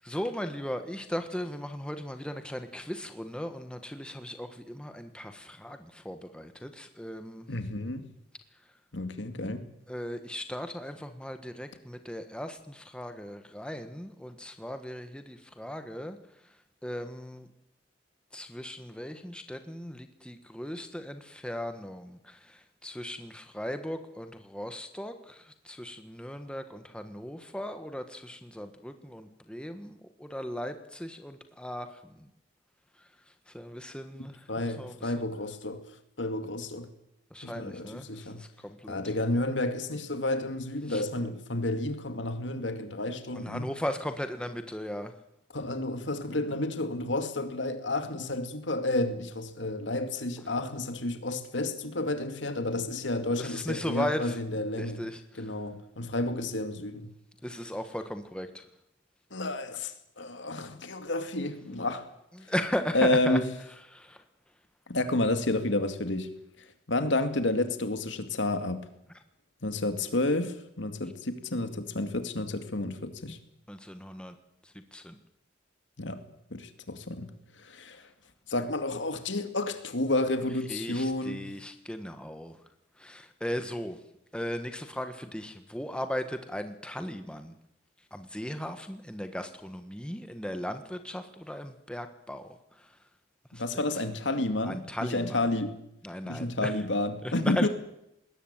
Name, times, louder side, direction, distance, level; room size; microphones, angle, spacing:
voice 1, 0.0-7.5 9.9-16.2 16.8-17.5 18.3-31.9 32.2-32.3 33.5-35.1 37.3-39.0 40.9-41.0 43.3-45.1 53.4-54.4 54.8-55.2 57.4-58.6 62.5-63.4 63.9-64.2 73.7-74.3 74.9-75.2 80.7-82.6 83.0-84.0 84.3-87.5 88.1-92.6 93.5-93.8 94.6-95.4 96.0-96.7 97.4-97.7, equal, 5° left, 1.4 m, -37 dB
voice 2, 7.5-8.1 8.9-9.6 34.5-35.8 36.2-36.9 37.4-38.4 38.9-43.7 45.5-55.1 55.3-57.1 59.3-62.1 62.9-63.4 64.9-66.3 66.9-68.9 69.6-73.4 76.0-76.2 76.5-78.1 78.5-81.5 93.5-95.8 96.3-97.7, left 2 dB, 80° left, 2.4 m, -31 dB
20.5 x 18.0 x 9.0 m
head